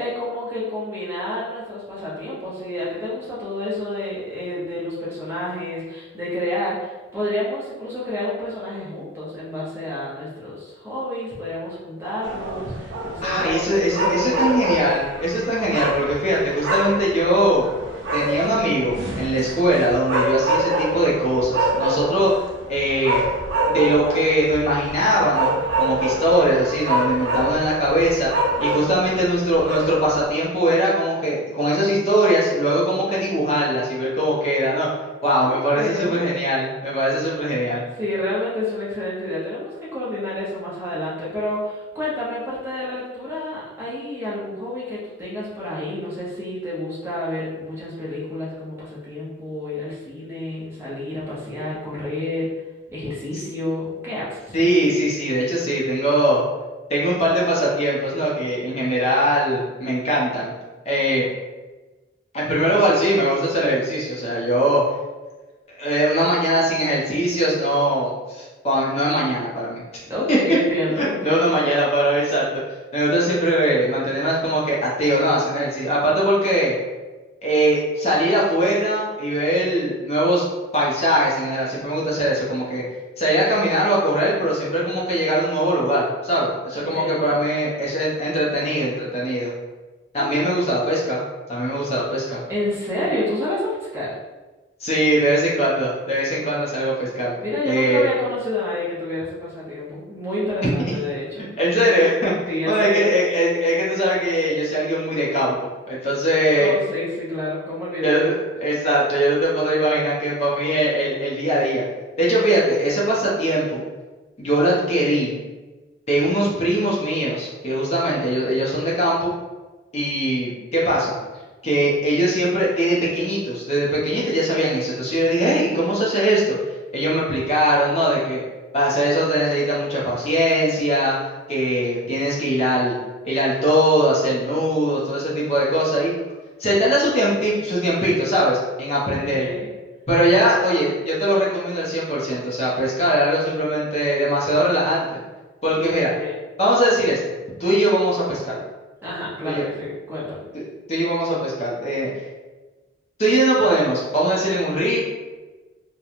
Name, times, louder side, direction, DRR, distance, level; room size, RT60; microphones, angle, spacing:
voice 1, 0.0-14.6 28.7-28.9 35.4-36.2 38.0-52.5 52.9-54.5 70.1-71.6 86.7-87.4 90.2-90.6 92.5-94.1 97.4-101.5 102.4-103.1 106.5-108.3 139.2-139.7 145.6-146.4 149.0-150.5, left 1 dB, 15° right, -8 dB, 0.6 m, -29 dB
sound 1, 12.2-30.3, right 1 dB, 80° right, 0.4 m, -25 dB
voice 2, 13.2-17.7 18.1-22.3 22.7-23.2 23.7-28.3 28.6-34.9 35.2-37.8 53.3-53.4 54.5-56.4 56.9-60.5 60.8-61.2 62.3-64.8 65.8-69.8 70.3-70.4 71.0-72.5 72.9-76.7 77.4-80.4 80.7-82.8 83.2-89.5 90.1-91.2 91.5-92.4 94.8-97.3 97.7-98.1 101.6-102.3 102.7-105.6 105.9-106.7 108.0-111.8 112.2-113.8 114.4-115.3 116.1-119.3 119.9-121.1 121.6-126.6 126.9-128.4 128.7-131.2 131.5-132.9 133.2-136.1 136.6-139.5 140.1-145.2 145.6-146.1 146.6-147.2 147.6-148.6 149.4-149.6 150.9-152.1 153.2-155.0, right 1 dB, 35° left, -5 dB, 0.6 m, -21 dB
2.9 x 2.2 x 2.4 m, 1.2 s
head